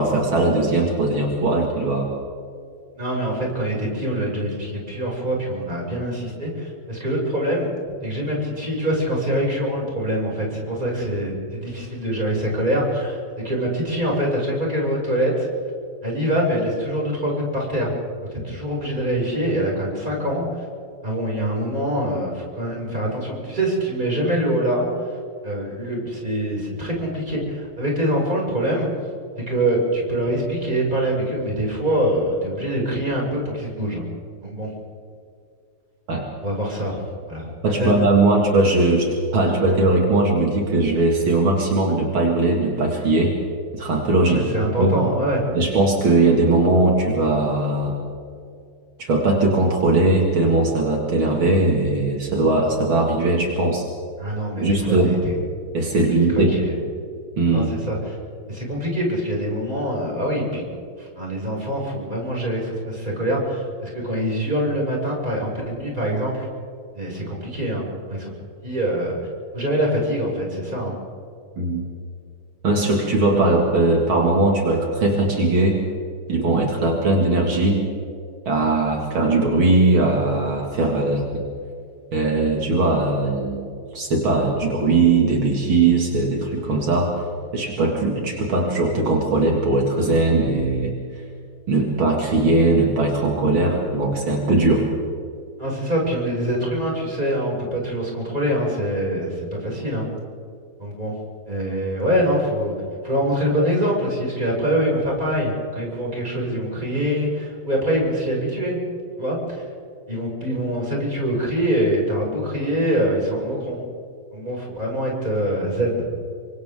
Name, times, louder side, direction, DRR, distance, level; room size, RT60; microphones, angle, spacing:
voice 1, 0.0-2.1 36.1-36.2 37.6-43.4 43.7-44.4 44.8-44.9 45.5-48.0 49.0-53.9 54.6-55.1 55.7-56.6 57.4-57.7 71.6-71.9 72.6-75.8 76.3-77.8 78.5-81.4 82.1-83.7 83.9-87.1 87.5-91.0 91.7-94.9, right 2 dB, 70° right, -1 dB, 3.0 m, -19 dB
voice 2, 3.0-7.7 8.0-15.5 16.0-17.9 18.3-20.7 21.0-28.9 29.5-34.0 34.4-34.7 36.4-37.0 37.3-37.5 37.8-38.0 44.3-45.4 54.2-55.3 55.9-56.7 57.5-58.2 58.5-60.6 61.0-66.5 66.9-68.3 68.6-69.2 69.5-70.9 95.6-100.1 100.8-101.1 101.5-102.7 103.0-108.8 109.2-109.7 110.1-113.8 114.3-116.1, equal, 20° right, -4 dB, 6.4 m, -24 dB
29.0 x 25.0 x 3.7 m, 2.4 s
omnidirectional pair, 2.3 m